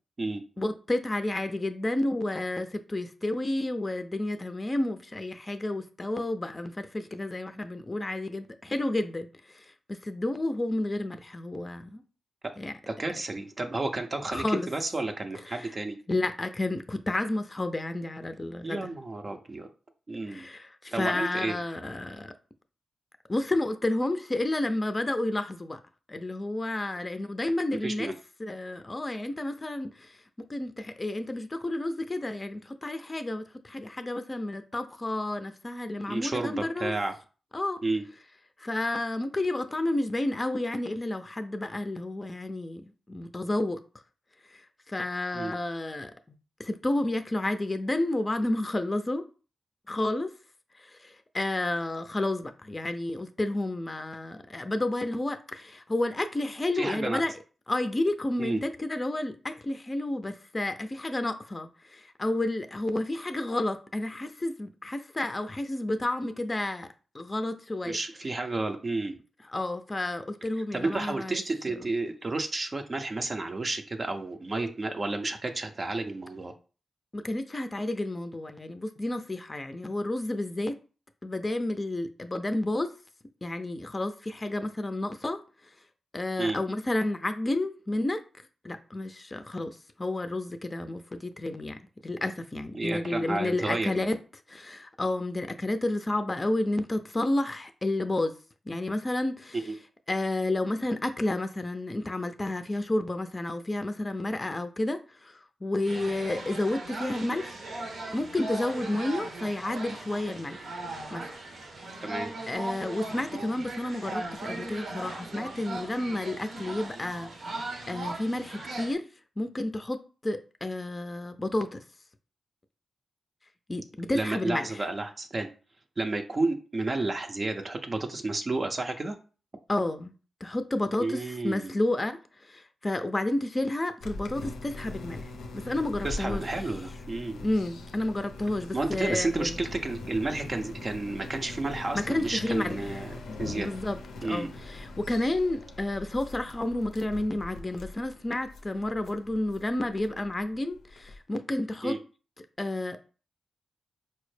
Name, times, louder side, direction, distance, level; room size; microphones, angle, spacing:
voice 1, 0.6-12.0 12.6-12.7 14.3-14.7 15.5-15.7 16.1-18.9 20.3-22.3 23.3-25.8 26.1-28.1 28.4-30.2 30.5-36.9 37.5-37.8 38.6-43.8 44.5-46.1 46.6-49.2 49.9-50.3 50.7-57.3 57.7-66.9 67.1-68.0 69.5-71.4 77.1-80.7 81.2-82.9 83.4-85.4 86.1-88.2 88.6-91.8 92.0-94.2 94.5-98.3 98.7-99.6 100.1-107.5 108.1-110.6 111.1-111.2 112.5-119.1 119.4-120.0 120.2-121.8 123.7-124.8 129.7-130.1 130.4-135.2 135.5-136.4 137.4-139.6 141.9-143.2 143.5-151.9 152.6-153.0, left 1 dB, 30° left, 0.4 m, -31 dB
voice 2, 12.9-16.0 18.6-19.7 20.1-20.5 20.9-21.6 27.8-28.1 36.1-37.1 37.8-38.0 45.3-45.5 56.7-57.2 58.4-58.6 67.9-69.2 70.7-76.5 86.4-86.6 92.7-94.1 99.7-99.8 112.0-112.3 124.1-125.5 126.0-129.2 131.0-131.7 136.0-137.4 138.7-143.1 143.4-143.7 144.2-144.5 151.8-152.0, right 2 dB, 45° right, 0.5 m, -31 dB
wildwood mariners game, 105.8-118.9, right 2 dB, 75° right, 0.8 m, -38 dB
sound 1, 134.0-151.2, left 2 dB, 90° left, 0.5 m, -42 dB
4.3 x 2.0 x 3.2 m
supercardioid pair, 45°, 0 cm